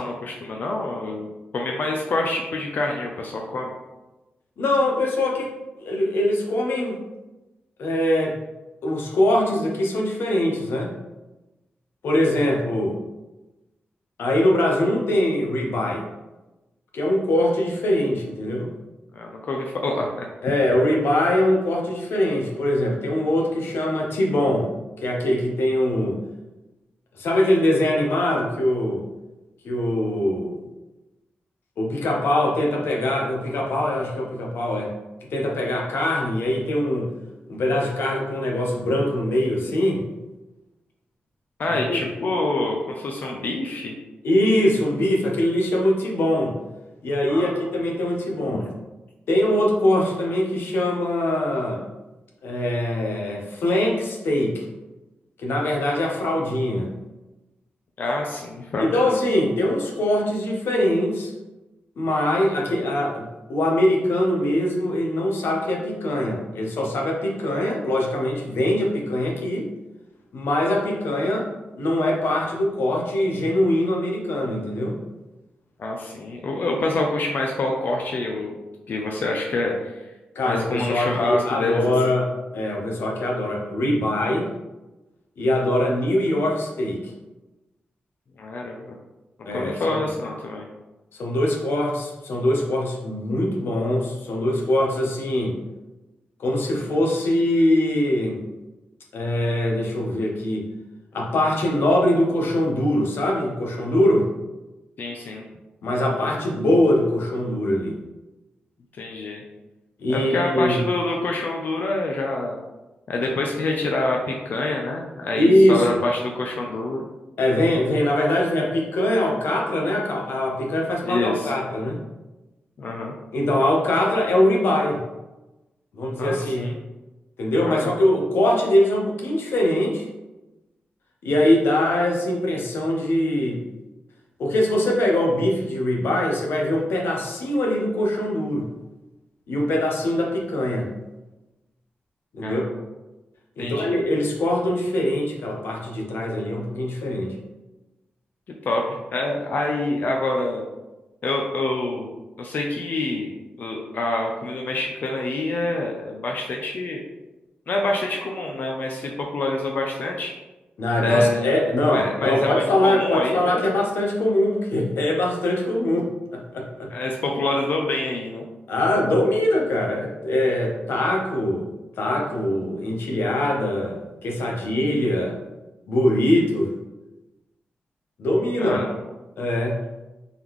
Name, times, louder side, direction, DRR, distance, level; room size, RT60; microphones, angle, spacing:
voice 1, 0.0-3.7 19.1-20.3 41.6-43.9 47.3-47.7 58.0-59.2 75.8-78.5 78.9-80.0 80.4-82.2 88.4-88.9 89.5-90.7 105.0-105.4 109.0-109.4 110.1-112.6 113.1-117.1 121.0-121.5 122.8-123.1 126.2-126.7 127.6-127.9 142.4-142.7 143.6-144.0 148.6-148.8 149.1-150.6 151.2-152.1 152.4-153.3 153.6-157.0 157.7-160.3 161.0-161.6 161.9-163.7 166.9-168.4 178.6-178.9, left 2 dB, 55° left, 1 dB, 0.5 m, -26 dB
voice 2, 4.6-5.5 5.8-7.0 7.8-8.4 8.8-10.9 12.0-12.9 14.2-16.0 16.9-18.7 20.4-24.7 25.0-26.2 27.2-29.0 29.6-30.6 31.8-34.9 35.3-37.1 37.5-40.0 41.7-42.0 44.2-46.6 47.0-48.6 49.3-51.8 52.4-54.6 55.4-56.9 58.8-61.3 62.0-69.7 70.3-71.5 71.8-75.0 80.3-84.5 85.4-87.0 89.5-90.0 91.2-95.5 96.4-98.4 99.1-100.6 101.1-104.3 105.8-108.0 110.0-110.8 115.3-115.9 117.4-122.0 123.3-125.0 125.9-126.7 127.4-130.1 131.2-133.6 134.4-138.7 139.5-140.9 142.3-142.6 143.6-147.3 160.8-166.9 168.7-171.7 172.0-175.3 175.9-176.7 178.2-178.8 179.4-179.8, left 1 dB, 90° left, 0 dB, 0.8 m, -22 dB
3.8 x 3.5 x 3.0 m, 1.1 s
wide cardioid pair, 125°, 4 cm